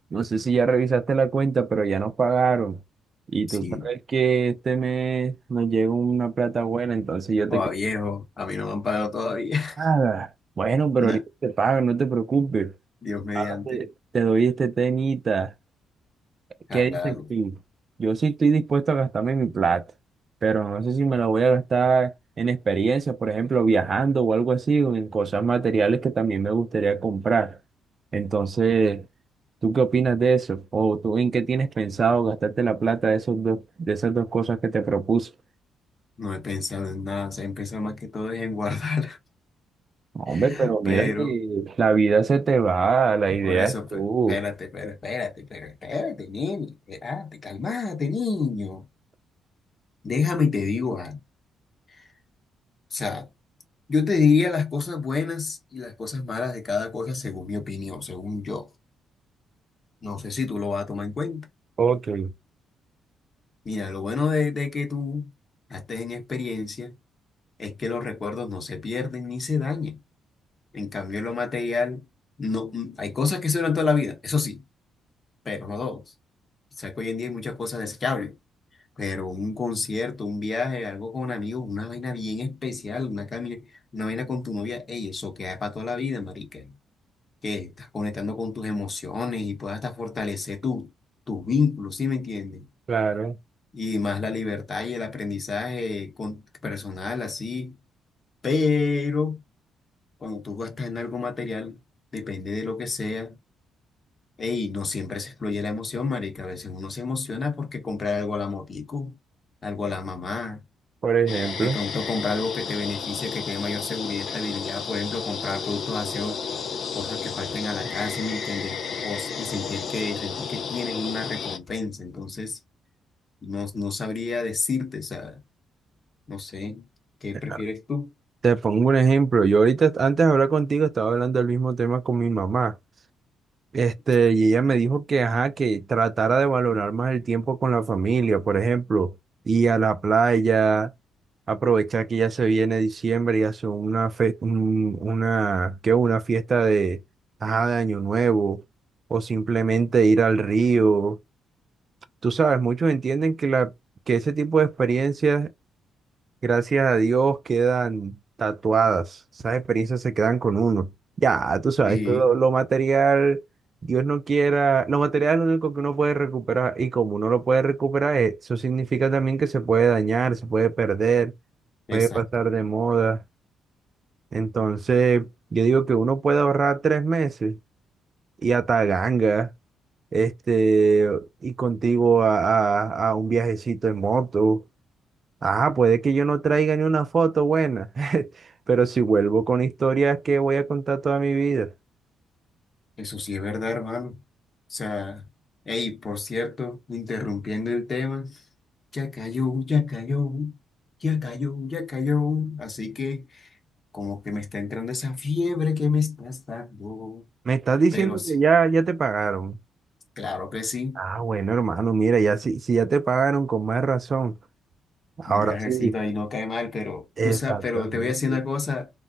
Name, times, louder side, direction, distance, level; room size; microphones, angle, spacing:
voice 1, 0.1-2.8 3.3-7.6 9.8-10.3 10.6-12.7 13.4-13.9 14.1-15.5 16.7-17.5 18.0-19.8 20.4-27.6 28.1-29.1 29.6-35.3 40.1-44.4 61.8-62.3 92.9-93.4 111.0-111.8 127.5-127.6 128.4-132.7 133.7-139.1 139.5-140.9 141.5-147.0 147.4-148.6 149.1-151.2 152.2-153.7 154.1-155.5 156.4-160.9 161.2-163.4 163.8-171.3 171.9-173.2 174.3-177.6 178.4-179.5 180.1-184.6 185.4-188.3 188.7-191.7 207.5-209.6 211.0-214.3 215.2-215.9 217.2-218.4, right 5 dB, 40° right, 0.4 m, -22 dB
voice 2, 3.5-3.9 7.5-9.9 11.0-11.2 13.0-13.8 16.7-17.3 36.2-39.2 40.3-41.4 43.4-48.8 50.0-51.2 52.0-52.1 52.9-53.3 53.9-58.7 60.0-61.5 63.6-65.3 65.7-66.9 67.6-70.0 70.7-72.1 72.4-74.6 75.4-76.0 76.8-78.3 79.0-83.6 83.9-86.7 87.4-90.9 91.3-92.7 93.7-97.8 98.4-99.4 100.2-101.8 102.1-103.4 104.4-109.2 109.6-110.6 111.6-116.4 116.9-122.6 123.4-125.4 126.3-126.8 127.2-128.1 161.9-162.3 171.9-172.2 193.0-194.2 194.7-195.2 195.7-198.4 198.9-200.6 201.0-203.5 203.9-207.2 207.9-208.2 210.2-211.0 215.2-218.9, left 4 dB, 40° left, 1.0 m, -29 dB
sound 1, 111.3-121.6, left 6 dB, 60° left, 0.5 m, -32 dB
2.3 x 2.1 x 3.8 m
cardioid pair, 90°, 0 cm